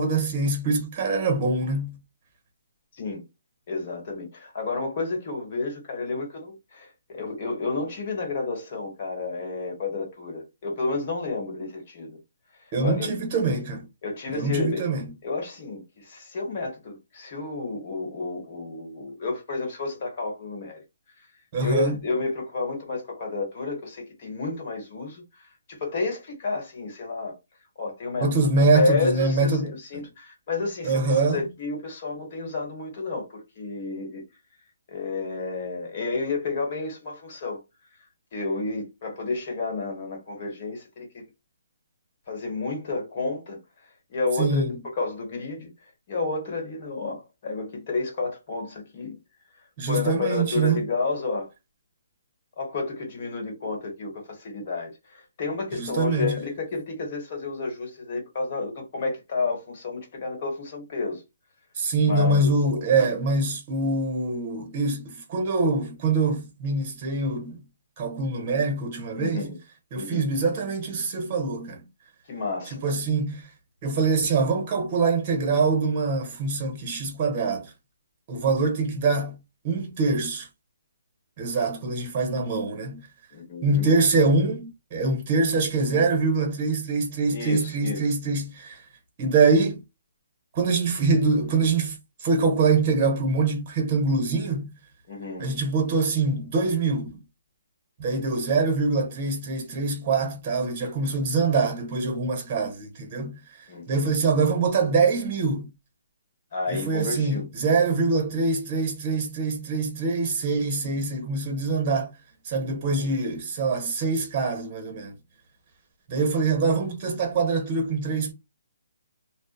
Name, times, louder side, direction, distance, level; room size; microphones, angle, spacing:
voice 1, 0.0-2.0 12.7-13.9 14.3-15.0 21.5-21.9 28.2-29.7 30.8-31.4 44.4-44.8 49.8-50.8 55.8-56.4 61.8-67.6 68.0-69.5 69.9-71.8 72.7-73.4 73.8-77.7 78.3-79.4 79.6-80.5 81.4-83.1 83.6-88.8 89.2-89.8 90.5-94.7 95.4-97.2 98.0-103.4 103.9-105.7 106.7-112.1 112.5-115.1 116.1-118.3, right 3 dB, 30° right, 0.9 m, -24 dB
voice 2, 2.9-3.2 3.7-12.2 12.5-13.1 14.0-14.8 15.2-20.8 21.2-27.4 27.8-34.2 34.9-37.6 38.3-41.2 42.3-49.2 49.9-51.5 52.6-61.2 62.0-62.5 69.2-69.6 69.9-70.3 72.3-72.8 83.3-83.9 87.3-88.1 95.1-95.5 103.7-103.8 106.5-107.4 112.6-113.2, left 3 dB, 40° left, 1.2 m, -31 dB
2.5 x 2.1 x 2.3 m
hypercardioid pair, 160°, 0 cm